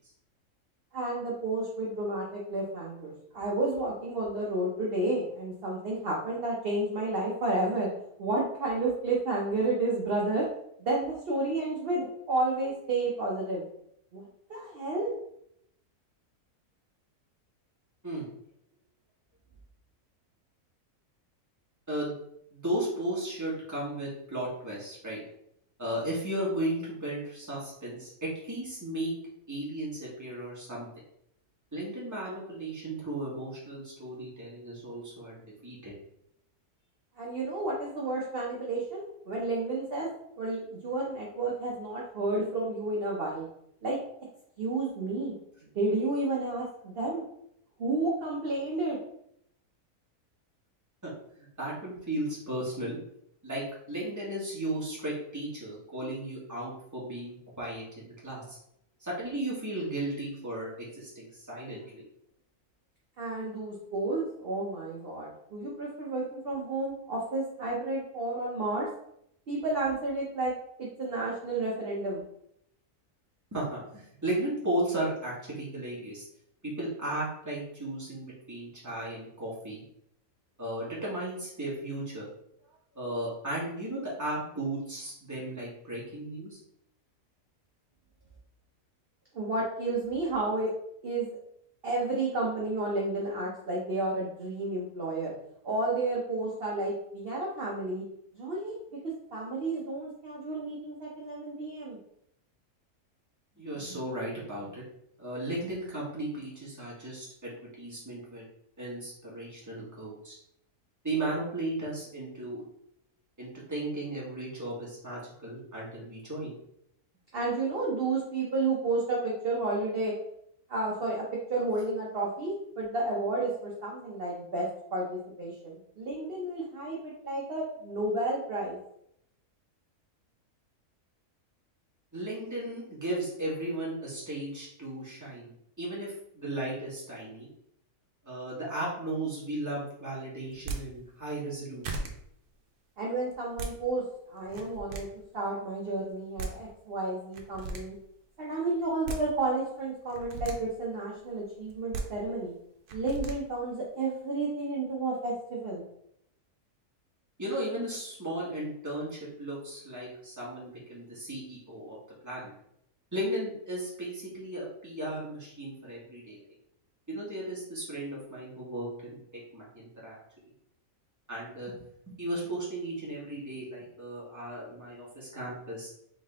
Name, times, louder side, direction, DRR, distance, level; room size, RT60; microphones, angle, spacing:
voice 1, 0.9-7.9 8.2-10.5 10.8-13.6 14.1-14.2 14.5-15.1 37.2-40.1 40.4-43.5 43.8-44.0 44.6-45.3 45.6-47.2 47.8-49.0 63.2-68.9 69.5-70.5 70.8-72.2 89.3-90.7 91.0-91.4 91.8-95.3 95.6-98.0 98.3-98.8 99.3-102.0 117.3-120.1 120.7-121.2 121.5-128.8 143.0-144.0 144.3-145.1 145.3-147.9 148.4-152.5 152.9-155.8, right 2 dB, 45° right, -4 dB, 1.0 m, -31 dB
voice 2, 21.9-22.2 22.5-25.2 25.8-29.1 29.5-30.9 31.7-35.9 51.0-51.1 51.6-53.0 53.4-53.6 53.9-58.6 59.0-62.0 73.5-76.2 76.6-79.8 80.6-82.3 82.9-86.6 103.6-104.8 105.2-108.4 108.8-110.4 111.0-112.6 113.4-116.5 132.1-137.5 138.2-142.1 157.4-162.0 162.2-162.5 163.1-166.4 167.1-170.2 171.3-171.7 172.1-175.9, right 1 dB, 10° right, -6 dB, 1.5 m, -35 dB
sound 1, 140.5-140.8 141.5-141.6 141.8-142.1 143.3-143.7 144.4-145.0 146.1-146.2 146.4-146.5 147.3-147.8 148.8-149.2 150.1-150.5 151.7-152.0 152.9-153.3, right 3 dB, 85° right, 1.2 m, -35 dB
3.8 x 3.7 x 3.6 m, 0.74 s
omnidirectional pair, 1.6 m